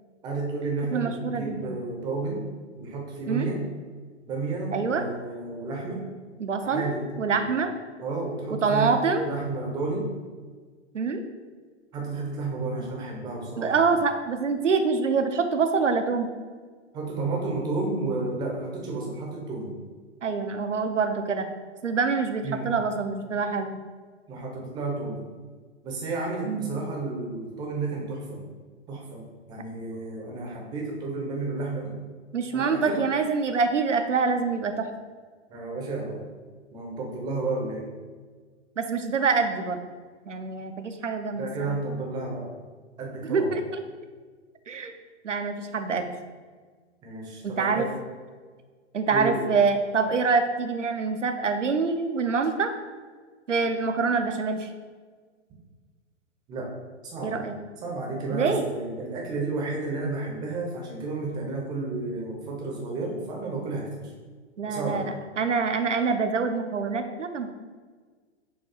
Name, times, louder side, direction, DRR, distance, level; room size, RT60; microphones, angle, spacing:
voice 1, 0.2-2.4 2.8-3.6 4.2-6.0 6.6-7.5 8.0-10.1 11.9-13.9 16.9-19.7 22.4-22.7 24.3-25.2 25.8-28.4 28.9-31.9 32.5-33.0 35.5-36.2 36.7-37.8 41.3-42.5 43.0-43.5 47.0-47.9 49.1-49.4 56.5-56.7 57.0-57.5 57.8-64.1 64.7-65.1, right 3 dB, 10° right, -1 dB, 0.5 m, -32 dB
voice 2, 0.9-1.8 3.3-3.5 4.7-5.0 6.4-6.8 7.2-7.7 8.5-9.3 10.9-11.2 13.6-16.3 20.2-21.5 21.8-23.8 26.4-26.7 32.3-34.9 38.8-39.8 40.3-41.8 43.2-43.8 44.7-44.9 45.2-46.1 47.4-47.9 48.9-52.7 53.5-54.7 57.2-57.6 58.3-58.7 64.6-67.5, right 4 dB, 90° right, 7 dB, 0.5 m, -25 dB
6.5 x 2.3 x 2.7 m, 1.5 s
figure-of-eight pair, 110°, 36 cm